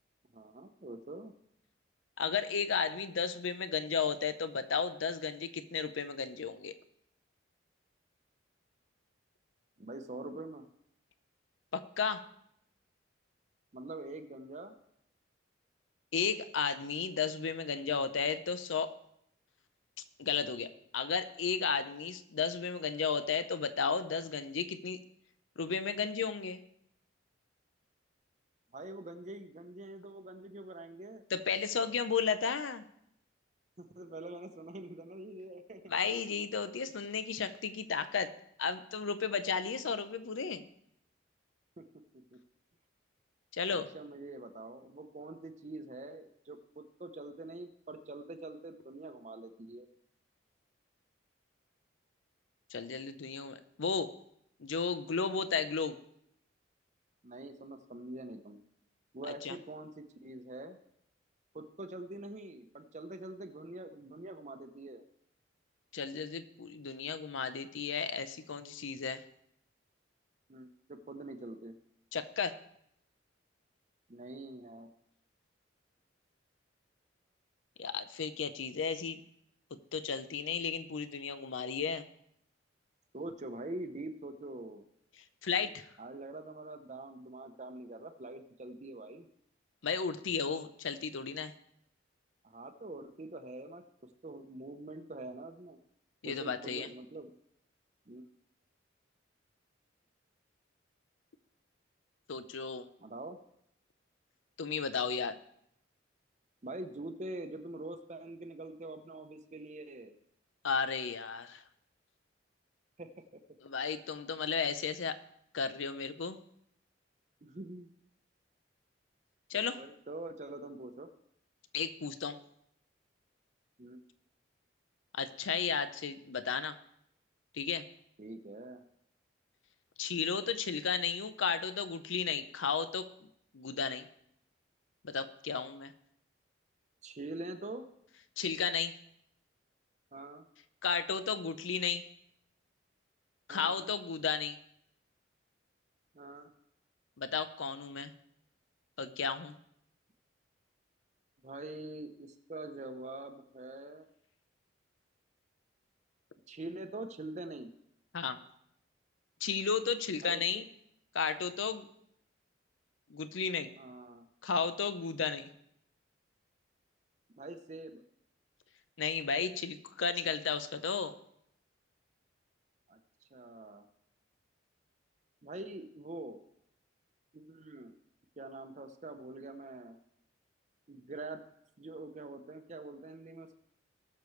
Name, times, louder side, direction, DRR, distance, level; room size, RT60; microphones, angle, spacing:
voice 1, 0.3-1.3 9.8-10.7 13.7-14.8 28.7-31.2 33.8-35.9 41.8-41.9 42.3-42.4 43.7-49.9 57.2-58.6 59.1-60.8 61.5-65.0 70.5-71.7 74.1-74.9 83.1-84.8 86.0-89.3 92.4-93.8 94.2-95.8 96.2-97.3 98.1-98.3 103.0-103.4 106.6-110.2 113.0-113.4 117.4-117.9 119.8-121.1 123.8-124.0 128.2-128.8 137.0-137.9 140.1-140.5 143.5-143.9 146.1-146.5 151.4-154.1 156.5-157.7 160.2-160.6 163.8-164.3 167.4-168.0 172.9-173.0 173.3-173.8 175.4-176.4 177.3-177.9 178.4-180.0 180.9-181.4 181.8-183.6, right 2 dB, 35° right, 7 dB, 0.7 m, -45 dB
voice 2, 2.2-6.7 11.7-12.2 16.1-18.9 20.2-20.7 20.9-25.0 25.6-26.6 31.3-32.8 35.9-38.3 38.6-40.7 43.5-43.9 52.7-54.1 54.6-56.0 59.4-59.5 65.9-69.2 72.1-72.6 77.8-79.2 79.9-82.0 85.4-85.9 89.8-91.5 96.2-96.9 102.3-102.9 104.6-105.4 110.6-111.6 113.6-115.2 115.5-116.4 119.5-119.8 121.7-122.4 125.1-126.8 127.5-127.9 130.0-133.1 133.5-134.0 135.0-135.9 138.4-138.9 140.8-142.0 143.5-144.6 147.2-148.1 149.0-149.6 158.1-158.4 159.4-160.6 161.1-161.9 163.1-163.7 164.4-165.5 169.0-171.2, left 6 dB, 85° left, 12 dB, 0.6 m, -33 dB
19.5 x 6.7 x 3.2 m, 0.73 s
head